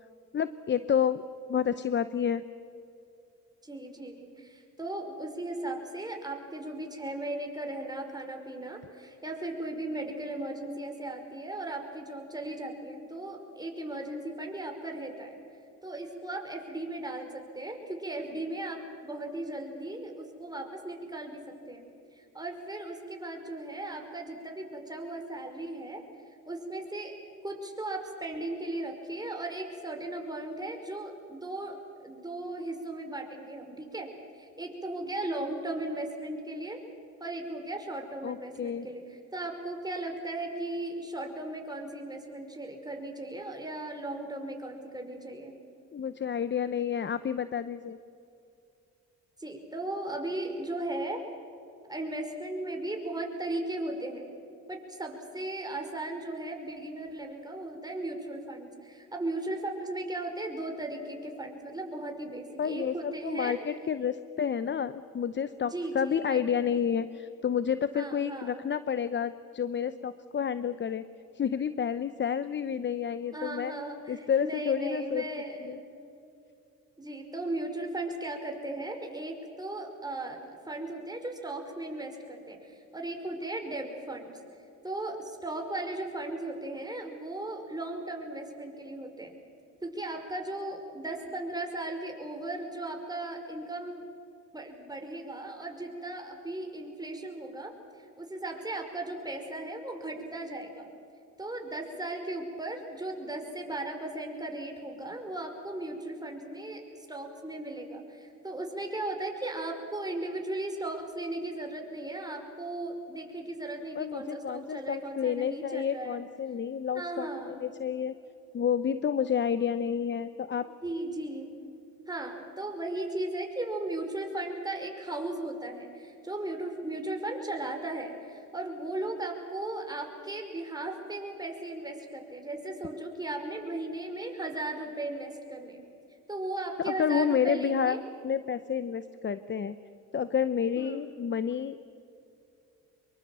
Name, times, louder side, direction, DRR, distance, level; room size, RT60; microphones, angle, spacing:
voice 1, 0.3-1.2 1.5-2.4 38.2-38.9 45.9-48.0 62.6-71.0 71.3-73.7 74.1-75.2 75.6-75.8 114.0-118.1 118.5-120.7 136.9-138.0 138.2-139.8 140.1-141.8, left 8 dB, 40° left, 13 dB, 0.8 m, -30 dB
voice 2, 3.6-15.4 15.8-21.8 22.2-26.0 26.5-36.8 37.2-45.5 49.4-51.2 51.9-54.2 54.7-63.6 65.6-66.5 67.9-68.6 73.3-75.8 77.0-84.3 84.8-89.3 89.8-94.1 94.5-100.9 101.4-116.2 116.9-117.7 120.8-121.5 122.1-135.8 136.3-138.0 140.7-141.2, right 2 dB, 15° right, 3 dB, 5.1 m, -37 dB
25.5 x 23.0 x 7.7 m, 2.7 s
cardioid pair, 90°, 30 cm